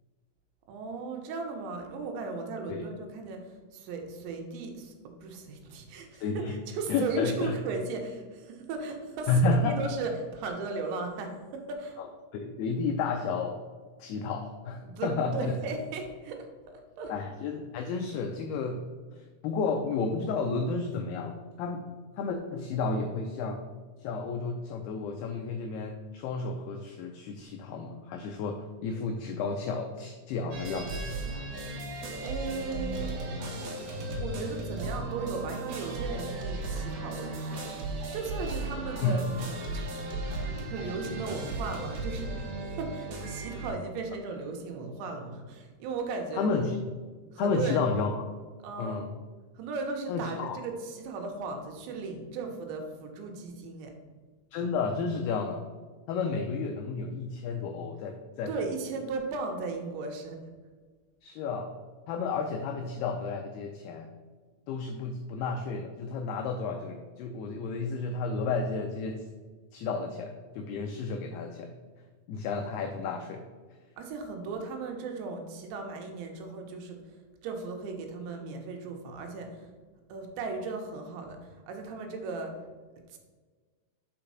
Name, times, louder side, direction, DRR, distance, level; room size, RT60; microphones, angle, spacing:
voice 1, 0.7-12.0 14.8-17.1 31.5-31.8 32.2-33.2 34.2-37.6 38.1-39.3 39.7-46.5 47.3-47.9 48.6-49.0 49.5-54.0 58.5-60.4 74.0-77.2 77.4-79.7 80.1-82.6 83.1-83.2, right 4 dB, 85° right, 3 dB, 3.2 m, -37 dB
voice 2, 6.2-6.5 6.9-7.5 9.3-9.8 12.0-12.1 12.3-13.6 14.0-15.5 17.1-18.8 19.4-23.6 24.0-31.1 39.0-39.1 46.3-46.8 47.4-48.1 48.8-49.1 50.1-50.6 54.5-55.6 56.1-58.5 61.2-61.7 62.1-64.1 64.7-69.2 69.7-71.7 72.3-73.4, left 4 dB, 90° left, 4 dB, 2.2 m, -31 dB
sound 1, 30.5-43.7, right 2 dB, 65° right, 2.2 m, -36 dB
6.2 x 5.1 x 5.7 m, 1.4 s
omnidirectional pair, 5.3 m